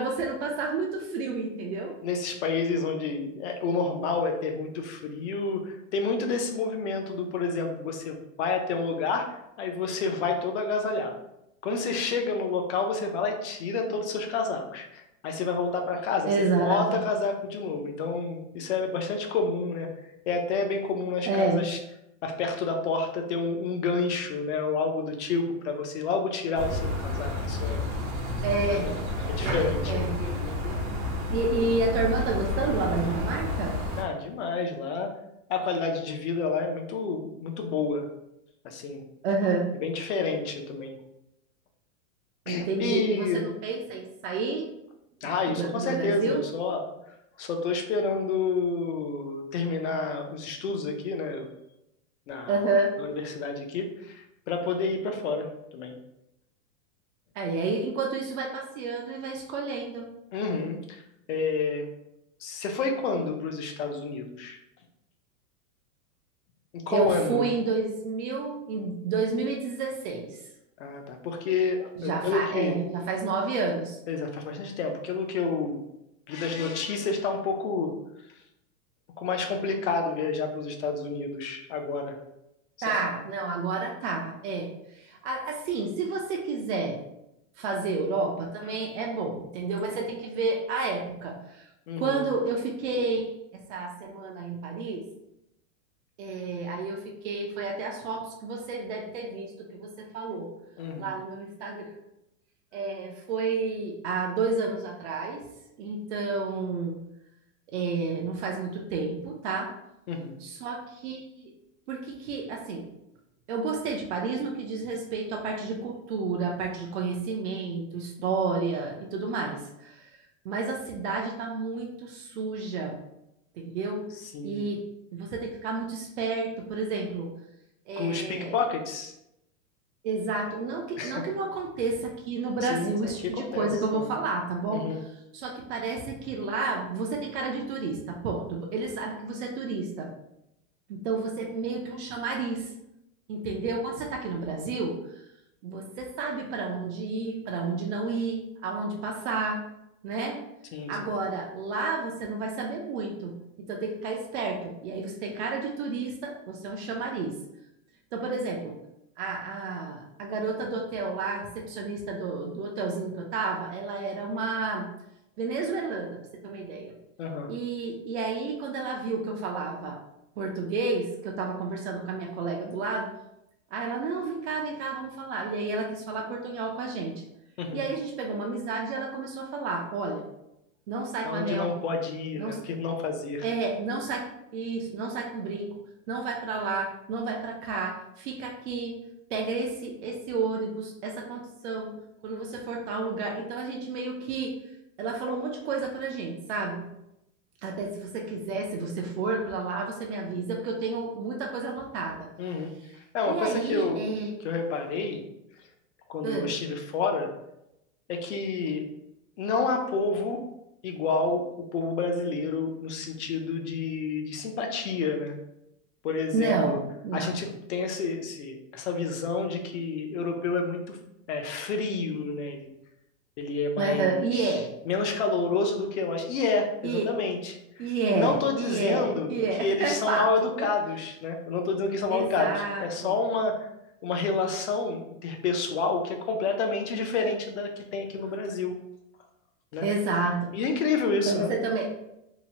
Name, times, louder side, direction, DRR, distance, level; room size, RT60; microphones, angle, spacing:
voice 1, 0.0-2.0 16.3-17.0 21.3-21.6 28.4-28.9 29.4-30.1 31.3-33.8 39.2-39.6 42.5-44.7 45.2-46.4 52.5-53.0 57.4-60.1 66.9-70.4 72.0-74.0 82.8-87.0 87.6-91.7 92.0-93.3 93.7-95.0 96.2-100.5 101.0-101.9 102.7-105.5 105.8-107.0 107.7-109.7 110.4-111.5 111.9-112.8 113.5-120.1 120.4-123.0 123.6-124.0 124.4-124.8 125.1-127.3 127.9-128.6 130.0-134.8 135.3-140.1 140.9-142.7 143.3-145.2 145.6-149.6 150.0-150.4 150.9-157.4 158.1-158.8 159.2-164.9 165.4-166.9 167.5-170.0 170.4-173.1 173.7-177.1 177.7-180.2 180.9-181.7 182.4-182.6 183.4-184.3 184.5-185.8 186.1-189.0 189.3-191.9 192.2-194.5 195.0-196.9 197.6-202.3 203.3-204.3 206.2-206.5 216.3-217.4 223.8-224.7 226.8-227.1 227.8-230.2 230.6-230.7 232.1-233.2 239.8-240.5 241.2-241.9, right 3 dB, 55° right, 0 dB, 0.5 m, -30 dB
voice 2, 2.0-11.1 11.6-16.3 16.6-19.9 20.3-21.8 22.2-27.8 28.7-29.0 29.3-30.1 34.0-35.1 35.5-38.1 38.6-39.0 39.8-41.0 42.5-43.4 45.2-46.8 47.4-51.5 52.3-52.5 53.0-55.9 60.3-61.0 61.3-61.9 62.4-64.6 66.7-67.5 70.8-72.7 74.1-75.8 76.3-77.9 79.2-82.1 91.9-92.2 100.8-101.1 110.1-110.3 124.2-124.6 128.0-129.1 131.0-131.2 132.6-134.1 134.7-135.0 150.7-150.9 167.2-167.5 177.6-177.8 181.2-183.5 202.4-202.7 203.1-204.0 204.4-205.2 206.1-207.3 208.1-208.8 209.4-210.4 210.8-211.4 211.7-215.3 216.0-216.8 217.1-221.0 221.3-222.7 223.4-224.6 224.9-227.6 228.1-229.3 229.6-233.7 234.0-238.7 239.7-239.9 240.5-241.5, left 4 dB, 55° left, 3 dB, 0.6 m, -29 dB
sound 1, 26.6-34.0, left 1 dB, 75° right, 0.9 m, -30 dB
2.8 x 2.0 x 2.8 m, 0.84 s
supercardioid pair, 165°, 41 cm